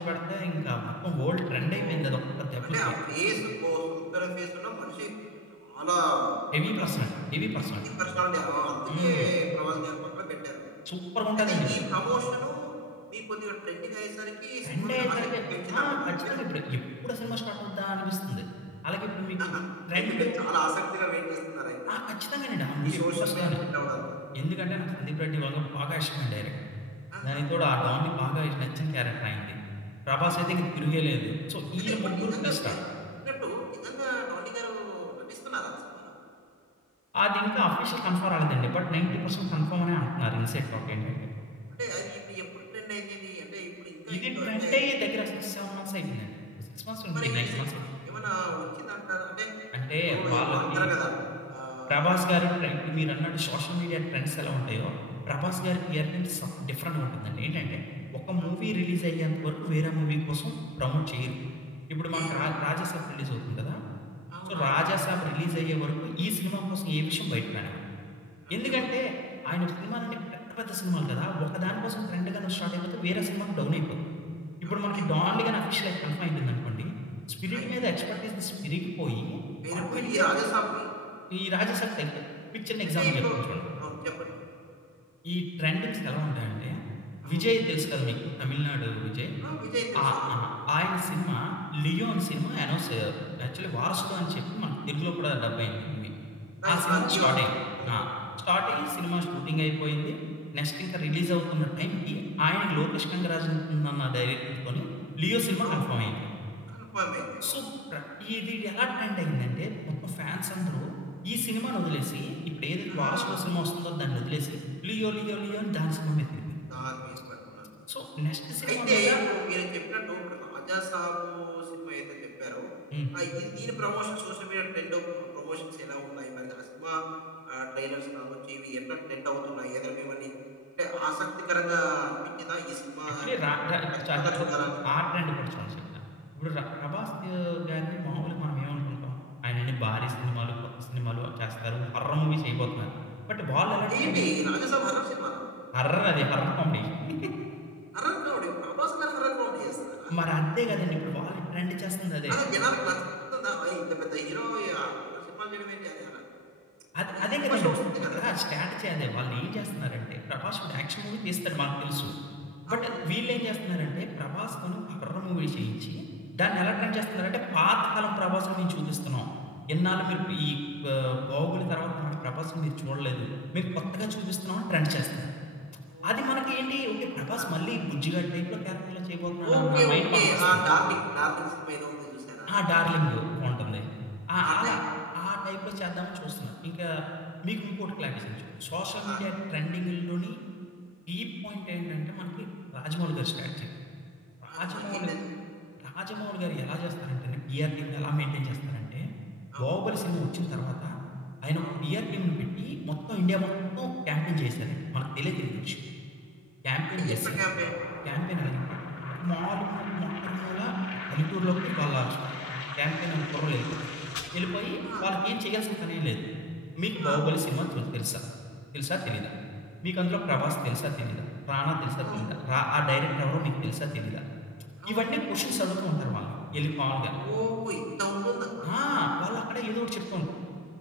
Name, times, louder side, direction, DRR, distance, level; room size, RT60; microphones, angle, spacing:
voice 1, 0.0-2.9 6.5-7.8 8.9-9.3 10.9-11.8 14.6-15.4 15.7-18.4 18.8-19.6 19.9-20.3 21.9-23.6 24.3-26.5 27.2-29.6 30.1-32.8 37.1-41.2 44.1-46.4 46.9-47.7 49.7-50.9 51.9-54.9 55.3-57.8 58.1-61.3 61.9-63.8 64.5-67.8 68.5-69.1 69.4-70.2 70.5-74.0 74.6-76.9 77.4-79.4 79.7-80.3 81.3-82.1 82.5-83.2 83.5-83.6 85.2-86.8 87.2-89.4 89.9-96.1 96.6-97.5 97.9-98.1 98.4-100.2 100.5-104.9 105.2-106.2 107.4-109.7 110.0-110.9 111.2-116.4 117.9-119.2 122.9-123.1 133.2-134.5 134.8-135.7 136.4-139.2 139.4-140.5 140.9-142.9 143.3-144.2 145.7-147.3 150.1-152.4 156.9-157.7 158.2-162.1 162.7-166.0 166.3-169.3 169.7-173.3 173.5-175.3 176.0-180.2 180.5-180.6 182.5-183.9 184.3-184.8 185.1-187.0 187.4-190.4 191.1-192.5 192.7-193.7 194.4-195.1 195.8-199.1 199.6-201.0 201.4-203.5 203.8-205.8 206.6-207.4 208.1-208.7 209.2-210.7 211.1-212.2 212.8-213.6 214.3-216.2 216.7-218.2 218.7-219.3 219.8-224.2 224.9-227.1 228.6-230.3, left 1 dB, 35° left, 5 dB, 3.7 m, -30 dB
voice 2, 1.7-2.1 2.6-5.2 5.6-6.9 7.6-10.6 11.5-12.7 13.1-16.4 19.4-19.6 19.9-21.8 22.8-24.2 27.1-27.5 30.2-30.5 31.8-32.8 33.2-36.1 41.8-44.8 47.1-49.5 50.0-51.1 51.5-52.1 58.4-58.5 62.1-62.5 64.3-64.7 68.6-68.8 74.6-75.0 77.5-77.8 79.6-80.9 83.0-83.4 83.8-84.3 87.2-87.4 89.4-90.3 96.6-97.9 105.6-105.8 106.7-107.6 112.9-113.5 116.7-117.7 118.3-122.7 123.1-127.0 127.5-130.3 130.8-133.6 134.2-134.8 143.9-145.4 147.9-150.1 152.3-153.0 153.3-156.2 157.1-158.2 162.7-163.1 167.0-167.2 175.9-176.1 177.1-177.7 179.4-182.6 184.4-184.8 189.0-189.2 194.5-195.3 199.5-199.7 201.6-201.8 206.9-207.8 214.8-215.1 216.9-217.2 220.3-220.4 222.0-222.3 224.8-225.0 227.1-228.7, right 2 dB, 80° right, 4 dB, 5.1 m, -31 dB
sound 1, 207.6-215.4, left 4 dB, 85° left, 4.2 m, -40 dB
29.5 x 26.0 x 7.3 m, 2.5 s
head